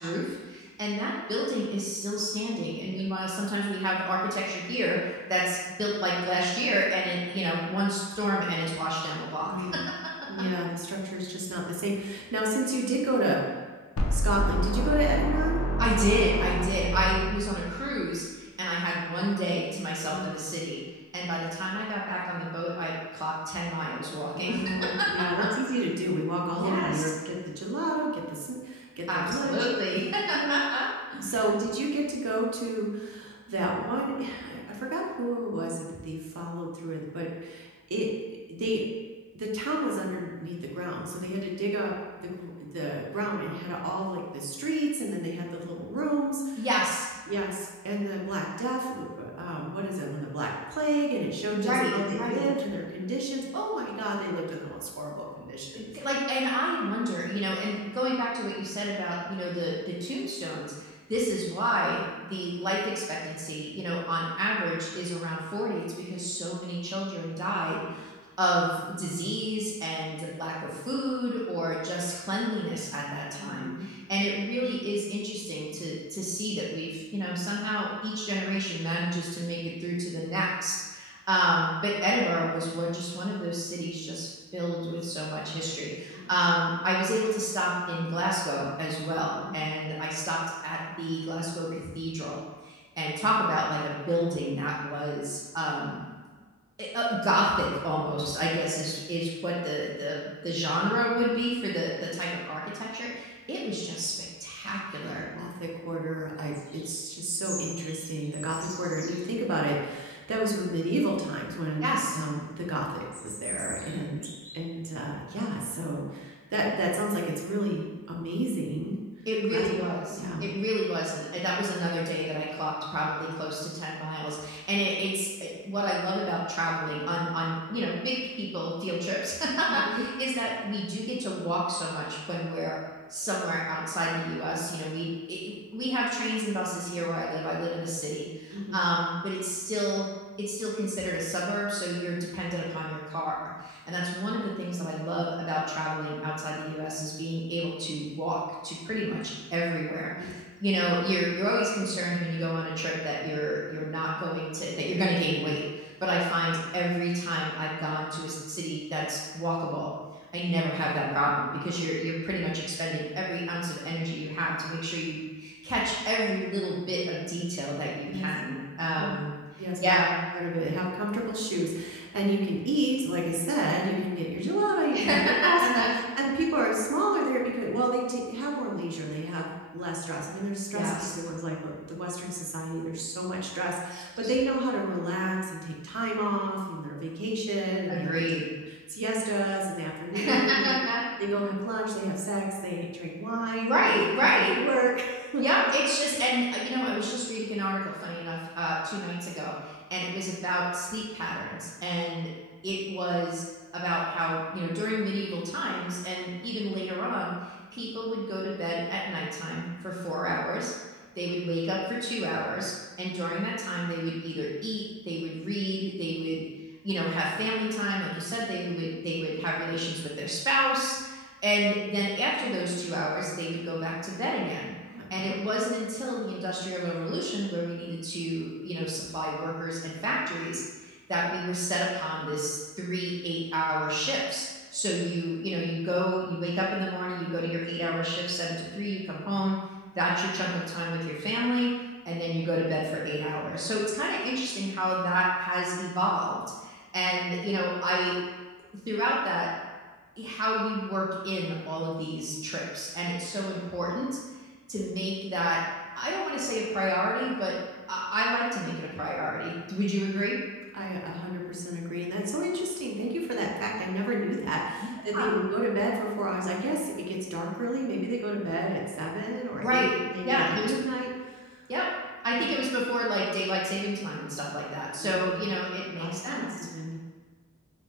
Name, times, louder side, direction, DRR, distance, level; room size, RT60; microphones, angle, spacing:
voice 1, 0.0-10.3 15.8-20.8 21.1-25.5 26.6-27.0 29.1-31.3 46.6-47.1 51.5-52.5 55.7-68.1 68.4-92.4 92.6-96.0 96.8-105.3 111.8-112.2 119.3-132.8 133.1-140.1 140.4-159.9 160.3-169.3 169.8-170.2 174.9-175.9 180.7-181.1 187.9-188.5 190.1-191.0 193.6-194.6 195.4-202.3 202.6-203.4 203.7-210.7 211.2-216.5 216.8-224.7 225.1-239.6 239.9-241.7 242.1-248.2 248.9-249.5 250.2-254.2 254.7-255.6 256.0-257.6 257.9-260.4 265.1-265.3 269.6-270.0 270.2-270.7 271.7-271.9 272.2-276.5, equal, 15° right, -5 dB, 0.5 m, -30 dB
voice 2, 9.4-9.9 10.3-13.5 14.1-15.6 20.0-20.3 24.3-29.6 30.3-30.5 31.2-38.1 38.5-38.9 39.3-42.0 42.2-46.6 47.3-55.9 73.4-73.9 86.1-86.3 89.4-89.5 98.0-98.3 105.0-119.0 119.5-119.7 120.1-120.5 129.7-130.0 138.5-138.8 150.2-150.3 168.0-168.3 169.0-169.1 169.6-170.0 170.3-175.8 176.2-188.3 188.9-190.7 191.2-195.7 224.9-225.4 260.7-271.5 272.4-272.6 275.0-275.4 276.0-277.0, right 1 dB, 80° right, 0 dB, 0.5 m, -31 dB
sound 1, 14.0-18.0, right 1 dB, 85° left, 0.4 m, -27 dB
sound 2, 106.5-109.2 112.9-113.9 114.2-114.7, equal, 10° left, 1.0 m, -39 dB
2.9 x 2.1 x 3.4 m, 1.4 s
head